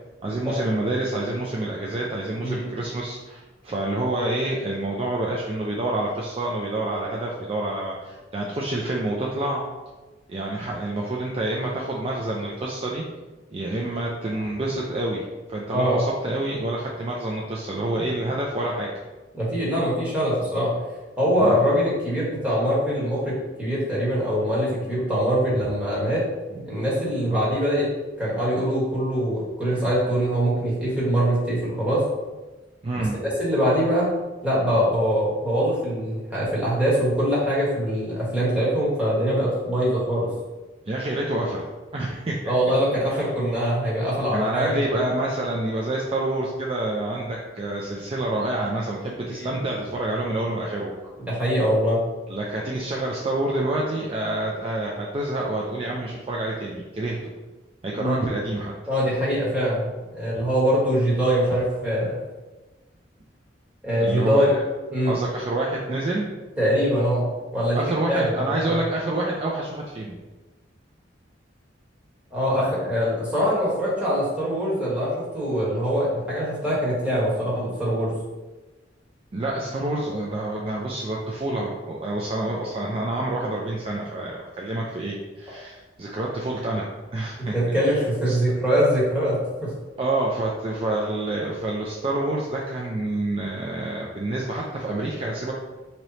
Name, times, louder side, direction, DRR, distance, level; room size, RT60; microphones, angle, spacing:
voice 1, 0.2-9.6 10.3-13.0 13.5-15.2 15.5-18.9 21.4-21.6 27.3-27.4 32.8-33.2 40.9-41.6 41.9-42.5 43.1-43.2 44.3-51.0 52.3-57.2 57.8-58.7 64.0-64.5 65.0-66.3 67.7-70.1 79.3-87.6 87.8-88.5 90.0-95.5, right 1 dB, 30° right, -3 dB, 0.4 m, -28 dB
voice 2, 2.4-2.7 15.7-16.0 19.3-20.7 21.2-26.2 26.5-27.9 28.2-32.0 32.9-34.1 34.4-40.3 42.5-44.8 49.4-49.6 51.2-52.0 58.0-58.2 58.9-62.2 63.8-64.5 64.9-65.2 66.6-68.8 72.3-78.1 87.5-89.7, equal, 10° right, -8 dB, 1.3 m, -23 dB
3.2 x 2.8 x 4.0 m, 1.2 s
head